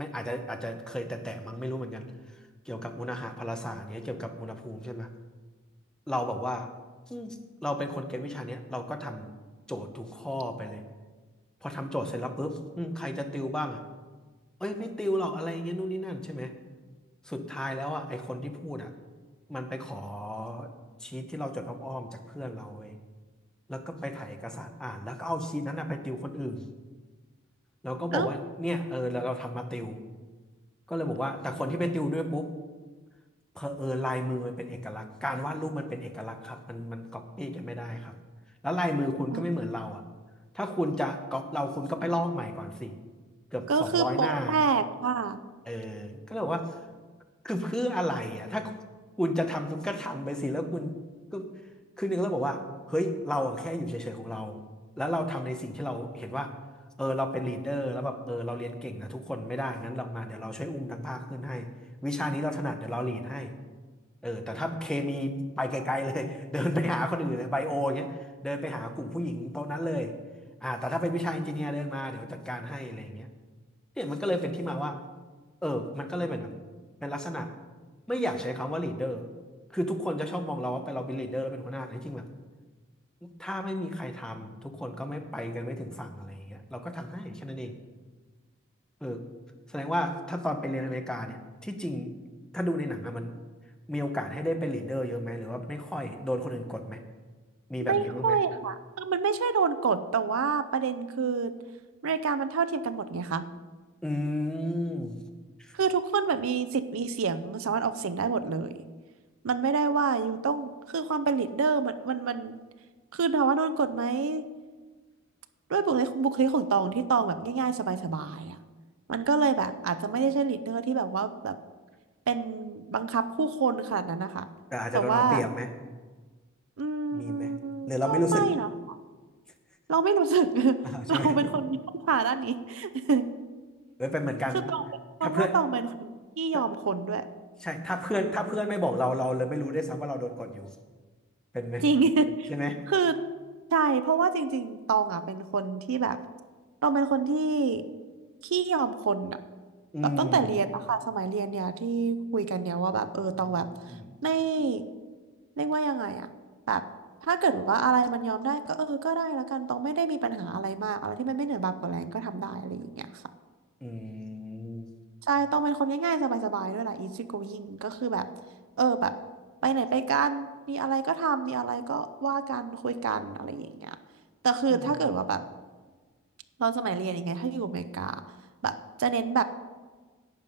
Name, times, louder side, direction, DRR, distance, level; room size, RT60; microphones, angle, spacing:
voice 1, 0.0-2.1 2.7-5.1 6.1-6.7 7.1-9.3 9.7-10.8 11.6-13.8 14.6-16.5 17.3-18.9 19.5-20.7 21.0-22.9 23.7-26.7 27.8-30.0 30.9-32.5 33.5-38.1 38.6-40.0 40.5-43.0 43.5-44.6 45.6-46.7 47.4-48.7 49.2-51.0 51.3-51.5 52.0-54.6 55.0-56.5 57.0-61.7 62.0-63.5 64.2-70.2 70.6-73.3 74.0-75.0 75.6-76.5 77.0-77.5 78.1-79.3 79.7-82.2 83.2-87.8 89.0-89.2 89.7-92.1 92.5-93.4 93.9-97.0 97.7-98.4 104.0-105.2 105.6-105.7 124.7-125.7 127.1-127.5 127.9-128.5 130.9-131.5 134.0-134.7 135.2-135.6 136.5-136.6 137.6-140.7 141.5-141.8 142.5-142.8 149.9-150.5 153.6-154.2 163.8-164.9 174.7-174.8, equal, 5° left, 5 dB, 0.8 m, -32 dB
voice 2, 43.7-45.4 97.8-101.5 102.0-103.4 105.8-108.7 109.4-112.6 113.1-114.4 115.7-118.6 119.1-121.6 122.3-124.5 124.9-125.4 126.8-129.0 129.9-130.8 131.1-133.3 134.7-134.8 135.2-136.1 136.4-137.3 141.8-142.5 142.9-143.1 143.7-146.2 146.8-147.8 148.4-149.4 150.0-153.7 154.2-154.8 155.6-156.3 156.7-156.8 157.2-163.1 165.3-168.3 168.8-169.1 169.6-173.9 174.4-175.4 176.6-178.2 178.6-178.7 179.0-179.4, right 5 dB, 80° right, 13 dB, 0.5 m, -27 dB
11.0 x 8.9 x 5.4 m, 1.3 s
head